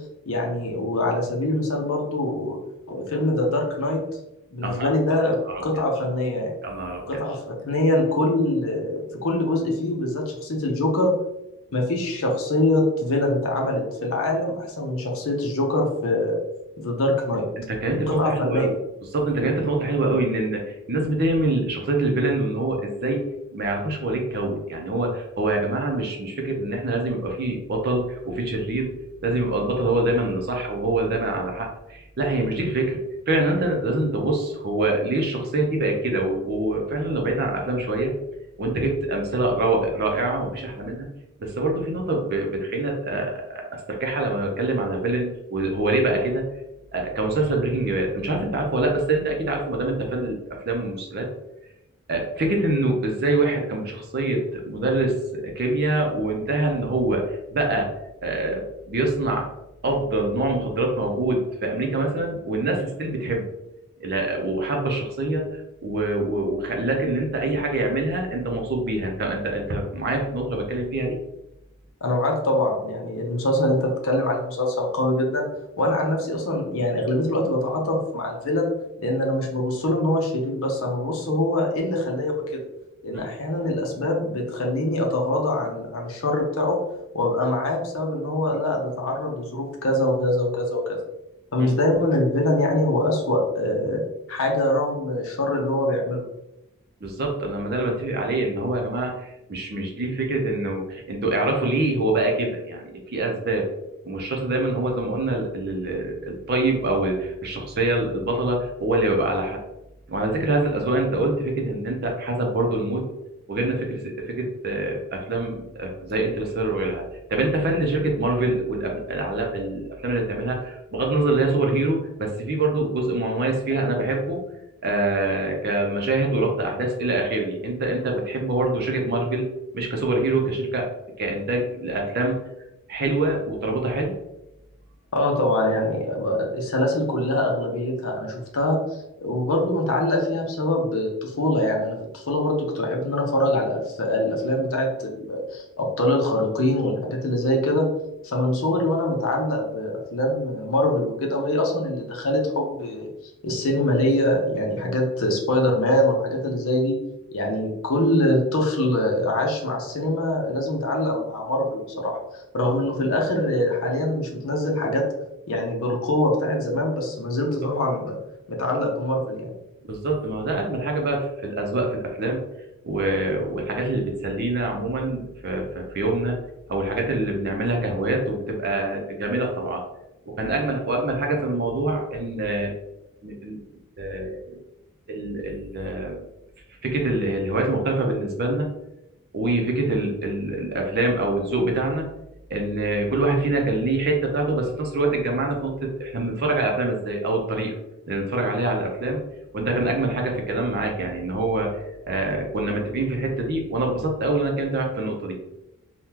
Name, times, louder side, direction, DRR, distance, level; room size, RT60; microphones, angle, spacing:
voice 1, 0.3-2.6 2.9-4.0 4.5-6.5 7.1-11.1 11.7-16.4 16.8-17.5 18.1-18.7 72.0-75.5 75.8-78.7 79.0-82.6 83.0-86.8 87.1-91.0 91.5-94.0 94.3-96.2 135.1-138.8 139.2-147.9 148.2-153.1 153.4-157.0 157.3-165.0 165.5-168.2 168.5-169.5, left 1 dB, 65° left, 1 dB, 0.7 m, -24 dB
voice 2, 6.6-7.2 17.7-18.7 19.1-23.3 23.5-28.9 29.2-33.0 33.3-38.1 38.6-41.1 41.4-46.5 46.9-51.3 52.1-57.9 58.2-59.5 59.8-63.5 64.0-65.5 65.8-71.2 83.1-83.3 91.6-91.7 97.0-103.7 104.0-109.6 110.1-113.1 113.5-117.0 117.3-124.4 124.8-129.5 129.7-130.9 131.2-132.4 132.9-134.1 169.8-172.4 172.8-176.4 176.7-179.8 180.3-182.7 183.2-183.6 184.0-184.6 185.1-186.2 186.8-188.7 189.3-192.1 192.5-197.7 198.1-199.2 199.5-205.5, right 2 dB, 45° right, 2 dB, 0.6 m, -25 dB
3.5 x 2.3 x 2.8 m, 0.89 s
head